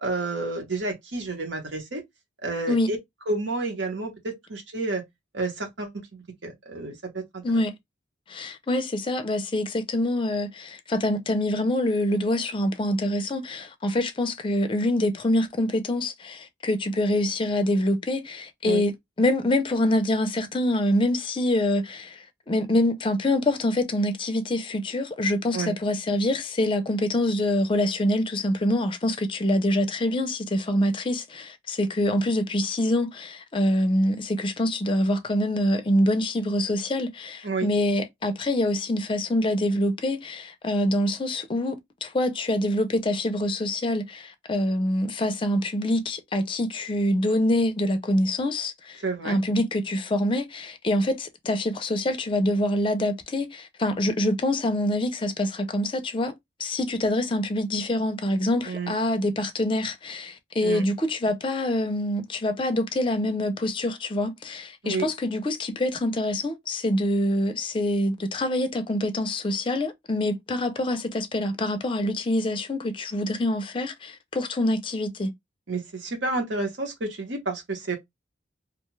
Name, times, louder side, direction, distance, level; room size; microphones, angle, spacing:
voice 1, 0.0-2.0 2.4-3.0 3.3-5.0 5.3-7.4 18.6-18.8 25.5-25.7 37.4-37.7 49.0-49.4 58.7-58.9 60.6-60.8 64.8-65.1 75.7-78.0, right 3 dB, 75° right, 1.0 m, -30 dB
voice 2, 8.3-18.9 19.2-22.2 22.5-49.0 49.2-56.3 56.6-75.3, left 1 dB, 30° left, 0.4 m, -25 dB
2.5 x 2.3 x 3.0 m
head